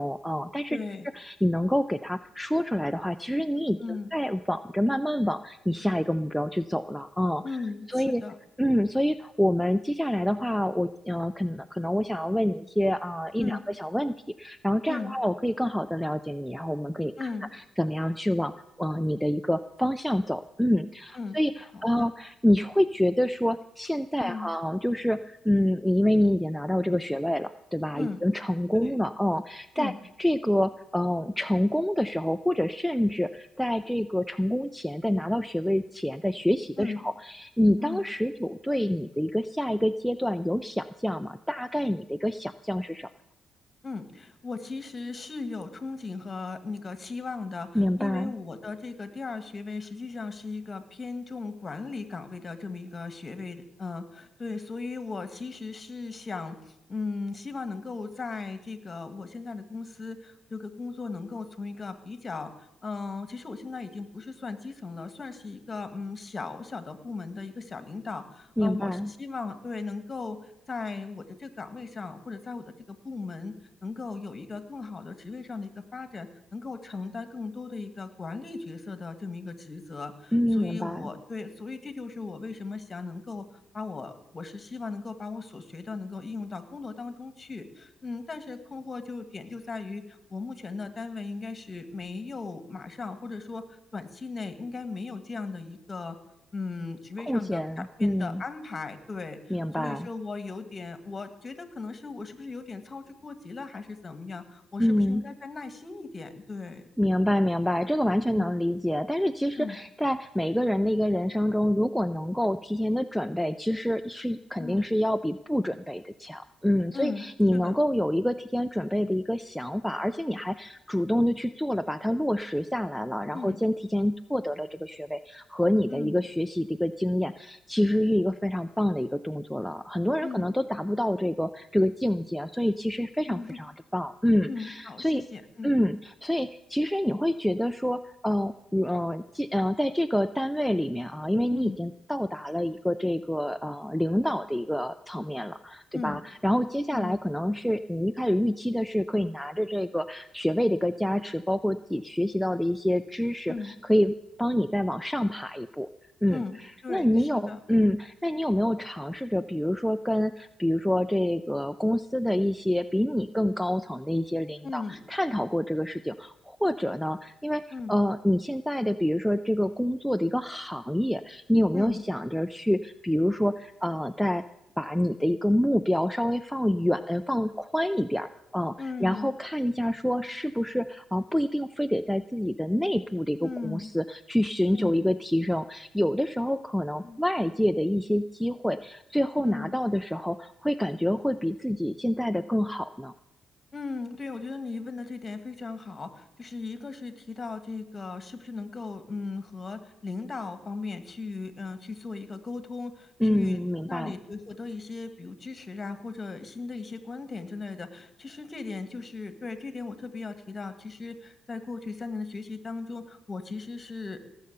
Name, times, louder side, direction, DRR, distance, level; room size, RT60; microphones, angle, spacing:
voice 1, 0.0-0.8 1.1-7.4 7.9-8.2 8.6-18.5 18.8-29.9 30.2-43.1 47.7-48.3 68.6-69.1 80.3-81.1 97.3-98.4 99.5-100.1 104.8-105.3 107.0-135.2 135.6-155.9 156.2-167.6 167.9-174.4 174.8-193.1 203.2-204.2, left 1 dB, ahead, 8 dB, 0.4 m, -27 dB
voice 2, 0.7-1.1 3.8-4.1 7.4-8.3 13.4-13.7 14.9-15.1 17.2-17.5 21.1-21.4 21.7-22.1 24.2-24.5 27.9-28.2 28.7-28.9 29.8-30.0 36.8-37.1 37.8-38.1 43.8-73.5 73.8-83.5 83.7-96.2 96.5-106.9 108.2-108.5 109.6-109.8 114.6-114.9 116.9-117.8 123.3-123.6 125.9-126.1 130.2-130.5 133.3-133.6 134.5-135.7 141.5-141.8 145.9-146.2 146.9-147.1 153.5-153.8 156.3-157.6 164.6-165.0 167.7-167.9 171.7-172.0 178.8-179.3 183.4-183.9 184.8-185.0 187.0-187.2 189.4-189.8 193.7-203.6 203.9-214.2, left 4 dB, 30° left, 9 dB, 1.7 m, -37 dB
18.0 x 6.7 x 8.0 m, 0.88 s
cardioid pair, 90°, 0 cm